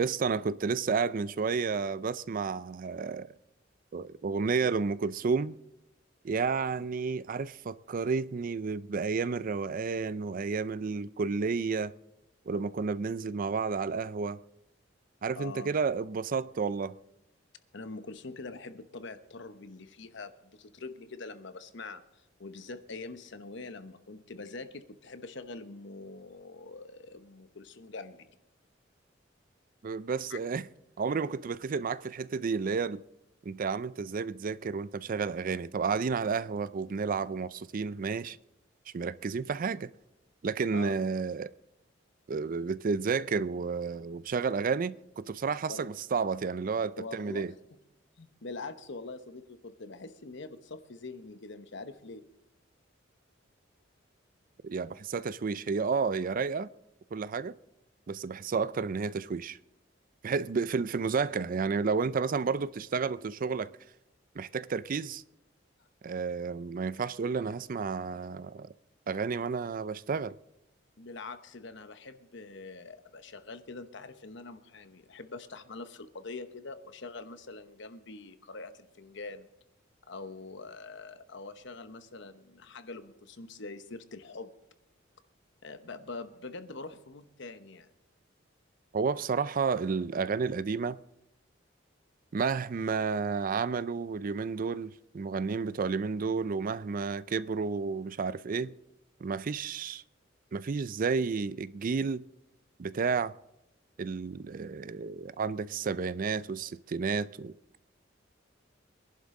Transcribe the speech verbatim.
لسه انا كنت لسه قاعد من شويه بسمع آه، اغنيه لام كلثوم. يعني عارف فكرتني ب- بايام الروقان وايام الكليه، ولما كنا بننزل مع بعض على القهوه. عارف انت اه، كده اتبسطت والله. انا ام كلثوم كده بحب الطابع الطربي اللي فيها، بتطربني كده لما بسمعها. وبالذات ايام الثانويه لما كنت بذاكر كنت احب اشغل ام ام كلثوم جنبي. ب- بس عمري ما كنت بتفق معاك في الحته دي اللي هي ال- انت يا عم، انت ازاي بتذاكر وانت مشغل اغاني؟ طب قاعدين على القهوه وبنلعب ومبسوطين ماشي، مش مركزين في حاجه. لكن اه، آه، بتذاكر و- وبشغل اغاني، كنت بصراحه حاسك والله بتستعبط، يعني اللي هو انت بتعمل والله ايه؟ بالعكس والله يا صديقي، كنت بحس ان هي بتصفي ذهني كده، مش عارف ليه. يعني بحسها تشويش. هي اه هي رايقه وكل حاجه، بس بحسها اكتر ان هي تشويش. بح- ب- في في المذاكره، يعني لو انت مثلا برضو بتشتغل وشغلك محتاج تركيز، آه، ما ينفعش تقول لي انا هسمع اغاني وانا بشتغل. بالعكس، ده انا بحب ابقى شغال كده. انت عارف ان انا محامي، احب افتح ملف القضيه كده واشغل مثلا جنبي قارئة الفنجان، او او اشغل مثلا حاجه لام كلثوم زي سيره الحب. ب- ب- بجد بروح في مود تاني يعني. هو بصراحه الاغاني القديمه مهما عملوا اليومين دول، المغنيين بتوع اليومين دول، ومهما كبروا ومش عارف ايه، مفيش مفيش زي الجيل بتاع ال... آه، عندك السبعينات والستينات و...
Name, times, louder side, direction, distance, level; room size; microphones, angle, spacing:
voice 1, 0.0-3.3 3.9-5.5 6.2-11.9 12.5-14.4 15.2-16.9 29.8-30.6 31.0-33.0 33.5-38.4 38.9-39.9 40.4-41.5 42.3-47.5 54.6-56.7 57.1-57.5 58.1-59.6 60.2-63.7 64.4-65.2 66.0-68.7 69.1-70.3 88.9-91.0 92.3-98.7 99.2-100.0 100.5-102.2 102.8-103.3 104.0-107.5, right 5 dB, 45° right, 0.4 m, -31 dB
voice 2, 15.4-15.7 17.7-28.3 30.3-30.4 40.7-40.9 45.7-45.9 47.0-47.4 48.2-52.2 71.0-79.5 80.1-84.5 85.6-87.9, left 3 dB, 65° left, 1.0 m, -44 dB
23.5 x 11.0 x 3.8 m
head